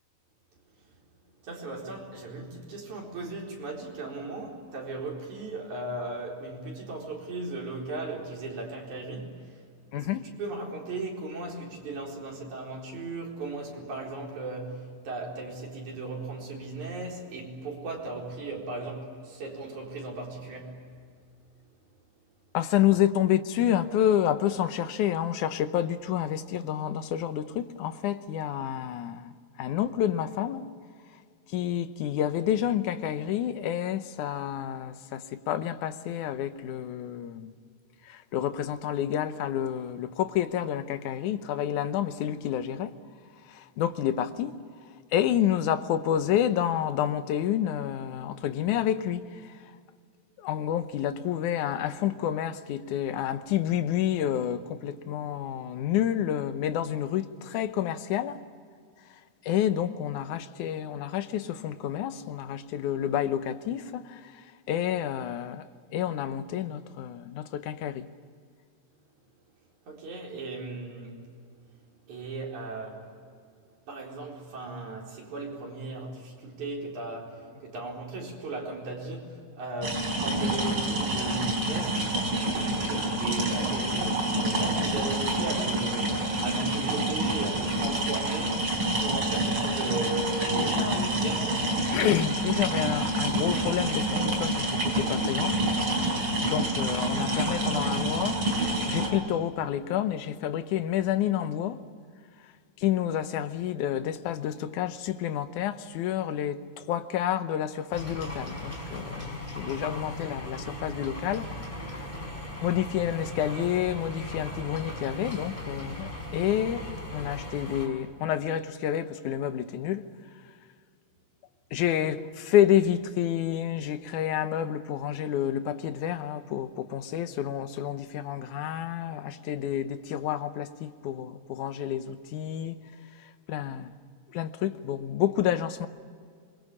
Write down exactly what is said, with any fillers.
Tiens, Sébastien, j'avais une petite question à te poser. Tu m'as dit qu'à un moment, tu avais repris euh, une petite entreprise locale qui faisait de la quincaillerie. Est-ce que tu Mhm. peux me raconter comment est-ce que tu t'es lancé dans cette aventure? Comment est-ce que, par exemple, tu as, eu cette idée de reprendre ce business? Et pourquoi tu as repris, euh, par exemple, cette entreprise en particulier? Alors ça nous est tombé dessus un peu, un peu sans le chercher, hein. On ne cherchait pas du tout à investir dans, dans ce genre de truc. En fait, il y a un, un oncle de ma femme qui, qui avait déjà une quincaillerie et ça ça s'est pas bien passé avec le, le représentant légal, enfin le, le propriétaire de la quincaillerie. Il travaillait là-dedans, mais c'est lui qui la gérait. Donc il est parti et il nous a proposé d'en d'en monter une, euh, entre guillemets, avec lui. En- Donc, il a trouvé un, un fonds de commerce qui était un petit boui-boui euh, complètement nul, euh, mais dans une rue très commerciale. Et donc, on a racheté, on a racheté ce fonds de commerce, on a racheté le, le bail locatif et, euh, et on a monté notre, notre quincaillerie. Ok, et, hum, et euh, par exemple, enfin, c'est quoi les premières difficultés que tu as, que tu rencontrées? Surtout là, comme tu as dit, euh, quand tu es repris le, le business, c'était quelque chose qui était assez nouveau. Comment vous avez réussi à le, à le développer, à le transformer pour en faire quelque chose de, de pérenne, j'ai envie de dire? Nous, j'avais un, un gros problème de fournisseur parce que c'était pas payant. Donc, euh, on a fermé pendant un mois. J'ai pris le taureau par les cornes et j'ai fabriqué une mezzanine en bois qui nous a servi de- d'espace de stockage supplémentaire sur les trois quarts de la surface du local. Donc, euh, j'ai déjà augmenté la, la surface du local, modifié un escalier, modifié un petit grenier qu'il y avait. Donc, euh, et on a acheté des, on a viré tout ce qu'il y avait parce que les meubles étaient nuls. J'ai fait des vitrines, j'ai créé un meuble pour ranger le, le papier de verre, là, pour, pour poncer selon, selon différents grains, acheter des, des tiroirs en plastique pour, pour ranger les outils, plein, plein de trucs, bon, beaucoup d'agencements.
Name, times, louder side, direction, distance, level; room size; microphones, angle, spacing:
voice 1, 1.4-9.6 9.9-20.8 69.9-71.2 72.1-73.1 73.9-82.1 82.4-88.7 88.9-91.7, right 2 dB, 65° right, 5.7 m, -37 dB
voice 2, 9.9-10.2 22.5-30.7 31.5-37.5 38.0-42.9 43.5-44.6 45.1-49.6 50.4-58.4 59.4-68.1 90.4-91.1 91.8-95.6 96.4-101.8 102.8-112.0 112.6-120.0 121.7-132.8 133.2-133.9 134.3-135.9, left 10 dB, 75° left, 2.4 m, -29 dB
sound 1, 79.8-99.1, right 1 dB, 40° right, 5.2 m, -28 dB
sound 2, 107.9-117.9, left 1 dB, 10° left, 4.7 m, -38 dB
26.5 x 22.0 x 8.6 m
omnidirectional pair, 3.7 m